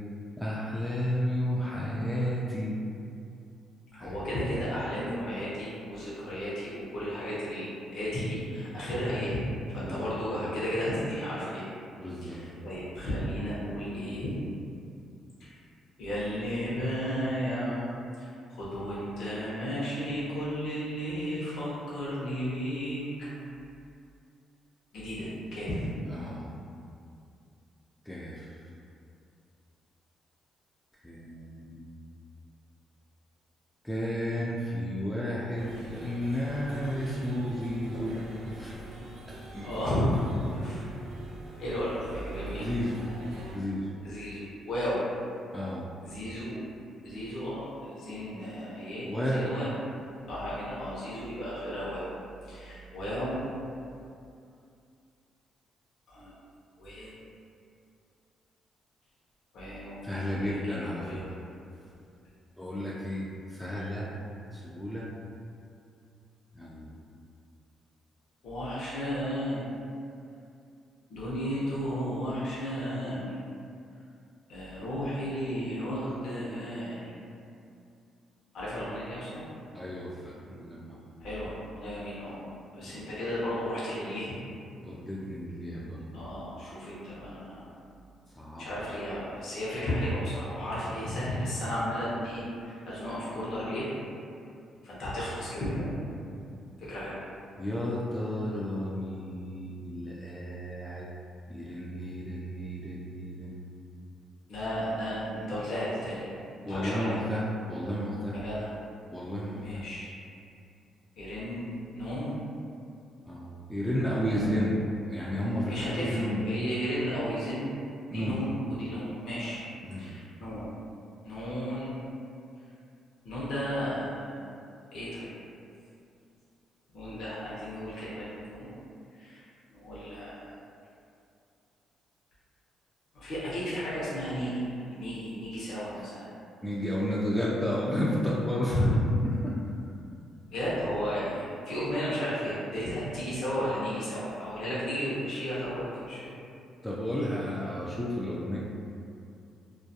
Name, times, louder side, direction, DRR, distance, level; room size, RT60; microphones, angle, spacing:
voice 1, 0.4-2.8 3.9-4.2 9.7-10.2 12.0-12.4 26.1-26.6 28.1-28.5 31.0-31.9 33.8-38.2 38.4-38.9 39.3-39.6 40.6-40.7 42.6-43.0 43.5-43.9 45.5-45.9 49.0-49.5 60.0-61.2 62.6-64.1 64.5-65.1 66.6-66.9 79.7-81.0 82.9-83.0 84.8-86.0 88.4-88.7 90.7-90.9 97.6-101.1 101.5-103.7 106.6-108.4 109.1-109.8 113.3-114.8 115.1-116.4 118.1-118.4 119.8-120.1 136.6-138.7 139.4-139.5 146.8-148.6, equal, 5° left, -7 dB, 0.3 m, -32 dB
voice 2, 4.0-9.4 9.7-11.7 12.2-14.3 15.4-15.6 16.0-17.8 18.2-23.0 24.9-25.9 39.6-40.2 40.6-40.8 41.6-42.7 44.0-45.0 46.0-46.6 47.0-49.7 50.0-52.1 52.4-53.4 56.1-56.3 56.8-57.1 59.5-61.4 68.4-69.6 71.1-73.4 74.5-77.1 78.5-79.5 81.2-82.4 82.7-84.3 86.1-87.6 88.6-93.9 94.8-95.9 96.8-97.2 104.5-106.3 106.7-107.2 108.3-108.7 109.6-110.1 111.2-112.3 114.2-114.6 115.7-117.7 118.1-119.6 120.0-120.7 121.2-122.0 123.2-124.4 124.9-125.3 126.9-128.7 129.1-129.4 129.7-130.5 133.1-136.3 138.7-139.0 140.5-146.3, equal, 70° left, -9 dB, 0.7 m, -33 dB
sound 1, 35.6-43.6, right 1 dB, 85° right, 0.4 m, -43 dB
2.3 x 2.2 x 2.7 m, 2.5 s
cardioid pair, 90°, 0 cm